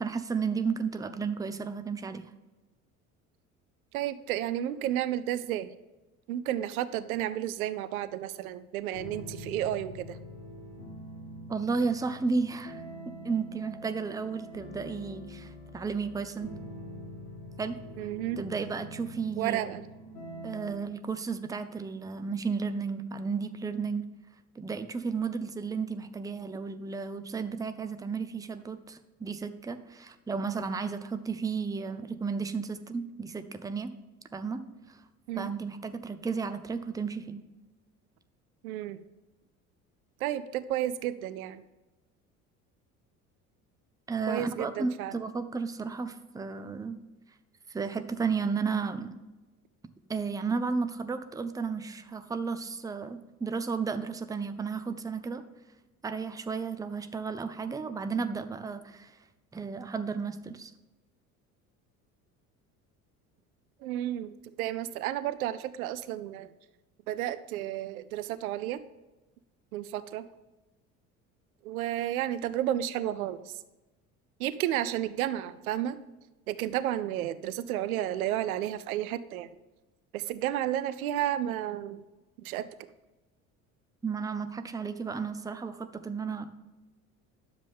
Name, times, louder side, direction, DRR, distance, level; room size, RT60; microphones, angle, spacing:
voice 1, 0.0-2.3 11.5-16.6 17.6-17.8 18.4-19.7 20.4-24.1 24.6-33.9 34.3-35.0 35.3-37.4 44.1-47.0 47.7-49.2 50.1-55.4 56.0-59.2 59.5-60.7 84.0-86.5, right 5 dB, 10° right, 10 dB, 0.6 m, -33 dB
voice 2, 3.9-5.7 6.3-10.2 18.0-18.4 19.4-19.8 35.3-35.5 38.6-39.0 40.2-41.6 44.3-45.1 63.8-66.5 67.1-68.8 69.7-70.3 71.6-73.5 74.4-76.0 76.5-79.5 80.1-82.0 82.4-82.7, right 12 dB, 70° right, 15 dB, 0.6 m, -32 dB
sound 1, 8.9-20.7, equal, 85° left, 1.8 m, -45 dB
11.0 x 7.4 x 3.6 m, 1.1 s
figure-of-eight pair, 60°, 44 cm